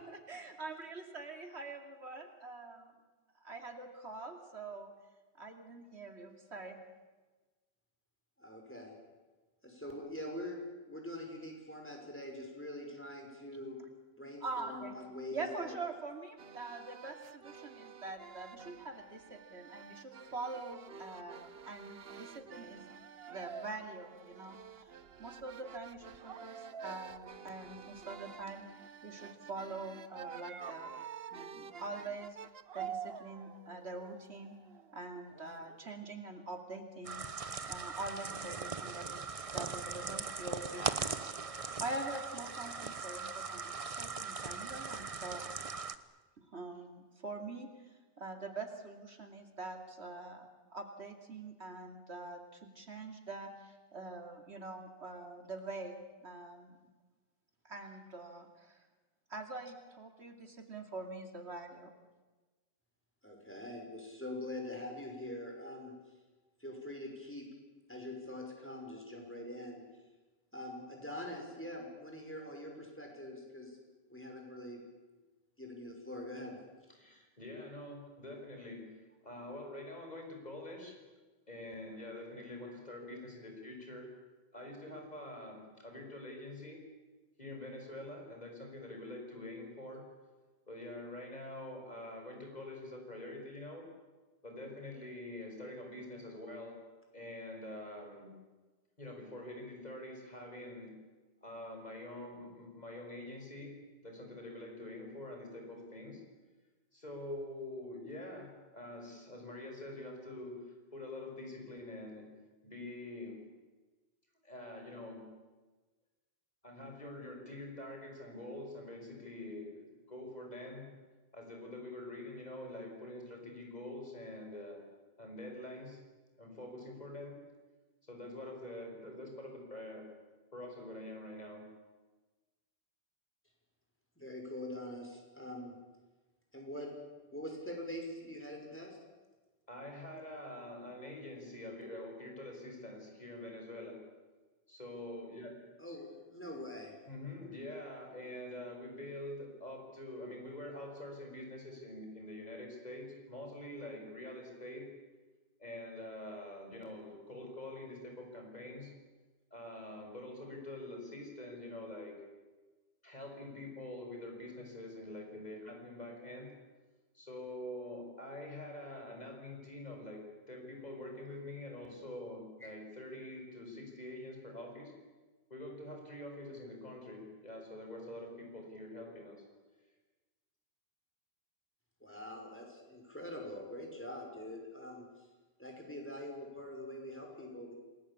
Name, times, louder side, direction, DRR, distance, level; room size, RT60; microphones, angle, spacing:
voice 1, 0.0-2.9 3.4-4.9 5.4-6.8 14.4-14.9 15.3-22.9 23.3-28.7 29.0-30.9 31.3-32.4 32.7-34.5 34.9-37.2 37.7-39.3 39.5-45.5 46.4-47.7 48.2-50.5 50.7-56.8 57.6-58.8 59.3-61.9, right 3 dB, 85° right, 5 dB, 3.0 m, -44 dB
voice 2, 8.4-8.9 9.6-13.8 14.2-15.7 63.2-65.9 66.6-67.5 67.9-69.8 70.5-73.8 74.1-74.8 75.6-76.6 134.2-135.7 136.5-136.9 137.3-139.0 145.8-146.9 172.6-172.7 182.0-185.1 185.6-187.7, left 1 dB, 10° left, 1 dB, 5.8 m, -44 dB
sound 1, 16.4-36.0, right 7 dB, 65° right, 1.2 m, -49 dB
sound 2, 37.0-46.0, right 4 dB, 35° right, 1.0 m, -40 dB
voice 3, 77.0-78.9 79.2-80.9 81.5-84.1 84.5-86.8 87.4-90.1 90.7-93.8 94.4-96.8 97.1-98.3 99.0-100.9 101.4-106.2 106.9-112.3 112.6-113.4 114.4-115.3 116.6-121.0 121.3-124.8 125.2-126.0 126.4-127.4 128.1-130.1 130.5-131.7 139.7-144.0 144.7-145.6 147.1-154.9 155.6-158.9 159.5-162.2 163.0-166.5 167.1-170.2 170.5-174.9 175.5-179.4, left 1 dB, 40° left, 2 dB, 6.0 m, -46 dB
27.5 x 19.5 x 8.7 m, 1.2 s
omnidirectional pair, 1.1 m